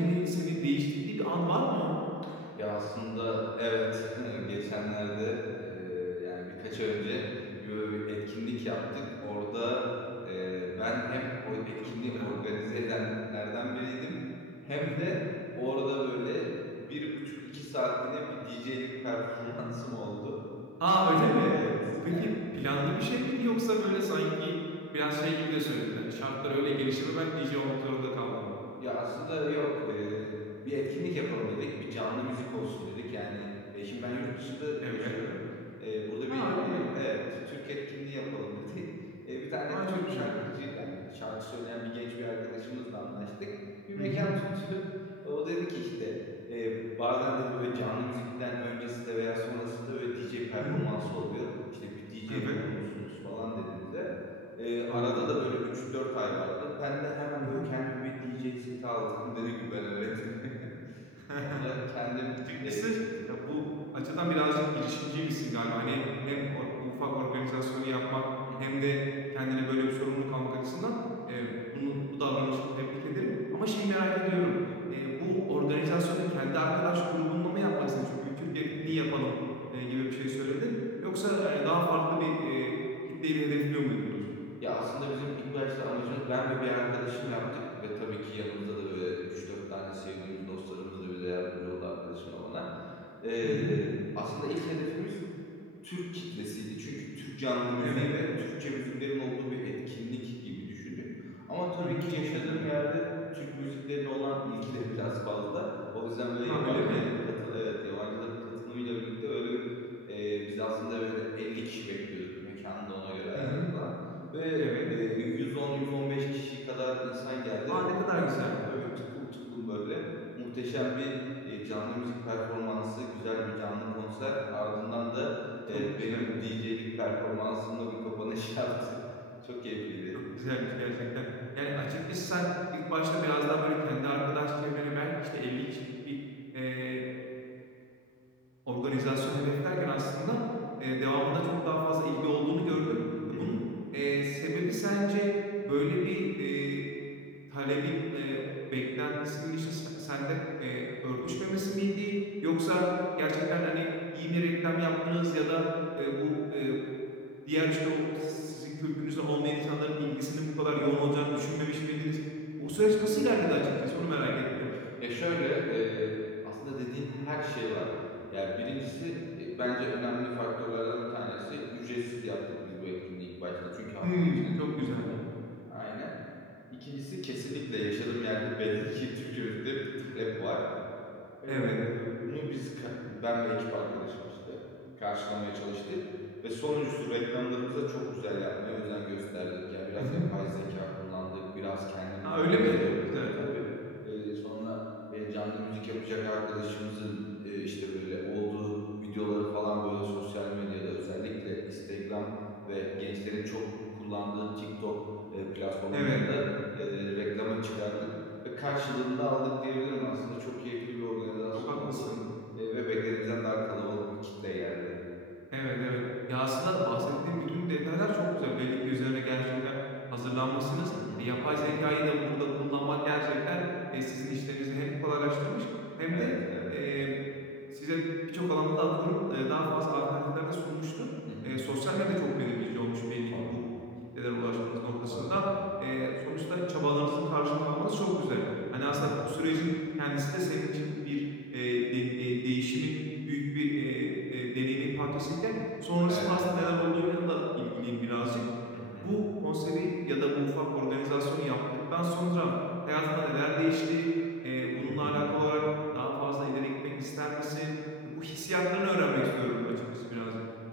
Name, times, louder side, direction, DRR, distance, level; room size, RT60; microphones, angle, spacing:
voice 1, 0.0-2.0 11.8-12.3 14.8-15.1 20.8-21.6 22.0-24.5 24.9-28.5 34.8-35.1 36.3-36.9 39.7-40.3 44.0-44.3 50.6-50.8 52.3-52.6 54.9-55.2 57.4-57.6 61.2-61.6 62.7-63.0 63.3-63.7 63.9-68.2 68.6-69.0 69.3-71.0 71.3-74.5 74.9-79.3 79.7-80.7 81.0-82.7 83.2-84.2 93.4-93.8 97.8-98.1 101.8-102.0 102.3-102.6 106.4-107.1 113.3-113.7 114.6-114.9 117.7-118.6 125.7-125.8 126.1-126.4 130.4-131.2 131.5-136.2 136.5-137.0 138.7-140.4 140.8-143.0 143.3-143.6 143.9-145.3 145.6-147.1 147.5-148.4 148.7-152.1 152.4-152.9 153.2-153.9 154.1-155.7 155.9-156.8 157.5-162.2 162.6-164.7 174.0-175.1 181.5-181.8 190.0-190.3 192.2-192.8 193.1-193.3 205.9-206.2 211.5-212.2 215.5-216.0 216.3-219.8 220.1-220.9 221.2-223.6 223.9-225.7 226.0-226.4 226.7-227.2 227.7-228.0 228.3-231.1 231.4-233.6 234.1-235.4 235.8-238.4 238.7-239.7 240.0-241.2 241.5-243.0 243.3-245.6 245.8-248.4 249.0-251.6 251.9-252.5 252.9-254.1 254.4-255.6 255.9-257.8 258.0-260.4, equal, 70° right, -2 dB, 1.4 m, -31 dB
voice 2, 2.3-10.0 10.2-14.2 14.6-15.2 15.6-20.4 21.2-21.7 22.1-22.2 26.7-26.9 28.8-30.4 30.6-35.4 35.8-38.9 39.2-43.5 43.9-44.8 45.2-46.2 46.5-51.5 51.8-54.1 54.6-61.0 61.4-62.8 66.2-66.4 68.5-68.6 71.3-71.5 78.8-78.9 84.6-95.2 95.8-109.6 110.0-113.9 114.3-117.8 118.6-120.0 120.4-125.4 125.6-129.0 129.4-130.2 131.7-131.8 142.6-143.4 164.2-164.3 165.0-168.0 168.3-174.1 174.4-174.5 174.9-175.2 175.7-176.2 176.7-180.7 181.4-184.6 185.0-186.0 186.4-193.7 194.0-194.8 195.1-198.7 199.0-202.3 202.6-203.7 203.9-205.0 205.3-206.4 206.7-208.1 208.4-212.1 212.5-214.9 220.9-221.2 226.1-226.6 231.3-231.6 233.3-233.5 235.1-235.3 238.9-239.1 246.1-246.3 248.7-249.1 254.7-255.2, left 1 dB, 30° left, -3 dB, 1.3 m, -35 dB
7.2 x 6.6 x 4.5 m, 2.8 s
head